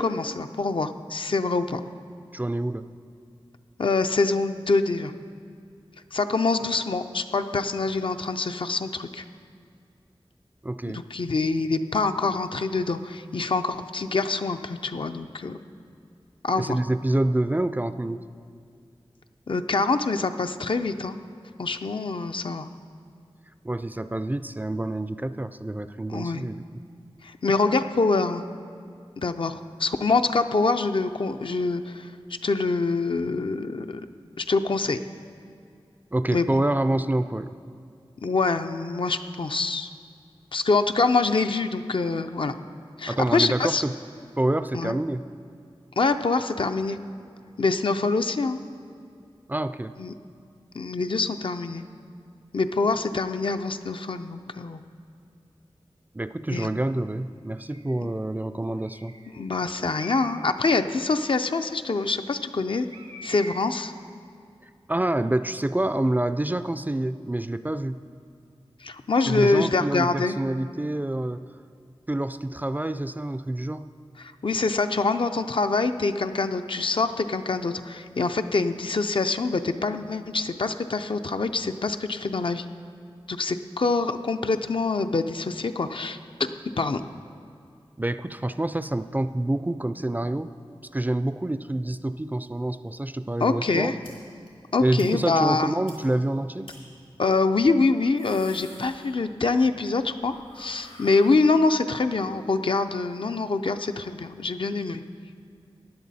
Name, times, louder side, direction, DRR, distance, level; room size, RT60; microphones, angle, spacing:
voice 1, 0.0-1.8 3.8-5.1 6.1-9.2 10.9-15.6 16.4-16.8 19.5-21.2 21.6-22.7 26.1-26.4 27.2-28.4 29.2-32.1 32.4-34.0 34.4-35.0 36.3-36.5 38.2-39.9 40.5-42.6 43.0-43.8 44.7-45.0 46.0-47.0 47.6-48.6 50.0-50.1 50.7-51.8 52.5-54.8 56.5-56.7 58.0-58.1 59.3-62.9 63.2-63.9 68.8-70.4 74.2-82.7 83.3-86.2 86.8-87.0 93.4-93.9 94.7-95.7 97.2-105.0, left 3 dB, 60° left, 8 dB, 0.5 m, -25 dB
voice 2, 2.3-2.9 10.6-11.0 16.6-18.2 23.6-26.8 36.1-37.5 43.1-43.9 44.4-45.2 49.5-50.0 56.1-59.1 64.9-68.0 69.3-71.4 72.1-74.0 88.0-90.5 90.9-93.9 94.8-96.7, right 1 dB, 20° right, 12 dB, 0.4 m, -27 dB
Bird, 57.6-58.0 58.8-59.3 60.0-60.6 62.9-63.9, equal, 70° right, 0.9 m, -43 dB
sound 1, 94.0-94.1 94.5-94.6 95.0-95.1 95.4-95.5 95.9-96.0 96.6-96.8 97.9-99.6 99.9-102.0, left 1 dB, 80° left, 3.8 m, -48 dB
16.0 x 10.0 x 4.1 m, 2.4 s
wide cardioid pair, 50°, 10 cm